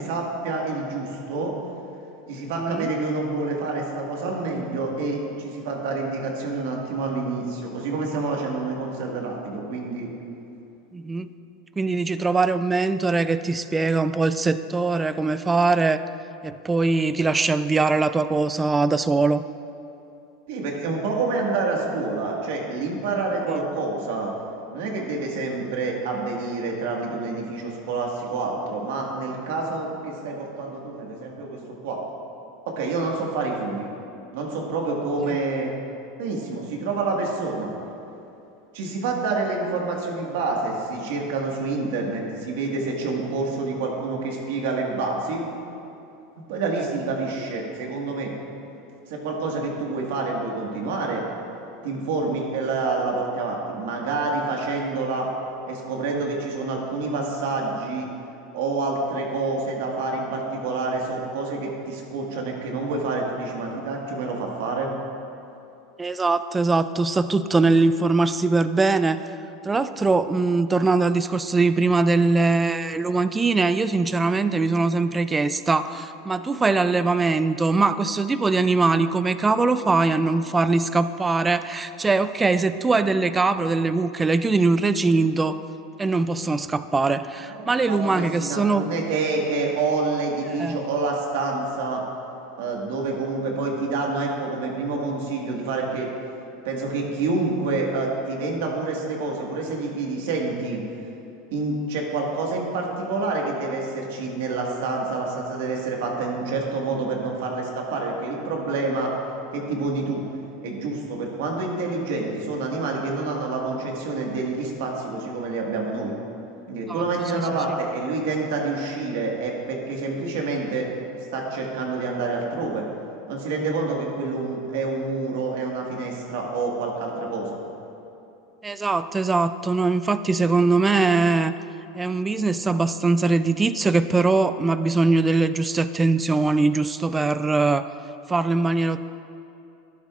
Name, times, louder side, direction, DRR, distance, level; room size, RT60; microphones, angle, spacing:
voice 1, 0.0-1.5 2.3-10.1 20.5-24.3 24.7-32.0 32.7-33.9 34.3-35.7 36.2-37.7 38.7-45.5 46.5-48.3 49.1-51.2 51.8-55.3 55.7-58.1 58.5-64.9 87.4-92.0 92.6-96.1 96.6-100.8 101.5-109.1 109.5-110.2 110.6-116.1 116.7-120.9 121.3-122.8 123.3-127.6, right 3 dB, 75° right, 0 dB, 1.7 m, -27 dB
voice 2, 10.9-11.3 11.8-16.0 16.4-19.4 23.5-23.6 66.0-69.2 69.6-85.6 86.0-88.8 90.6-90.8 116.9-117.0 128.6-131.5 131.9-137.8 138.3-139.0, right 3 dB, 15° right, 12 dB, 0.3 m, -21 dB
11.5 x 11.5 x 2.5 m, 2.8 s
supercardioid pair, 120°, 0 cm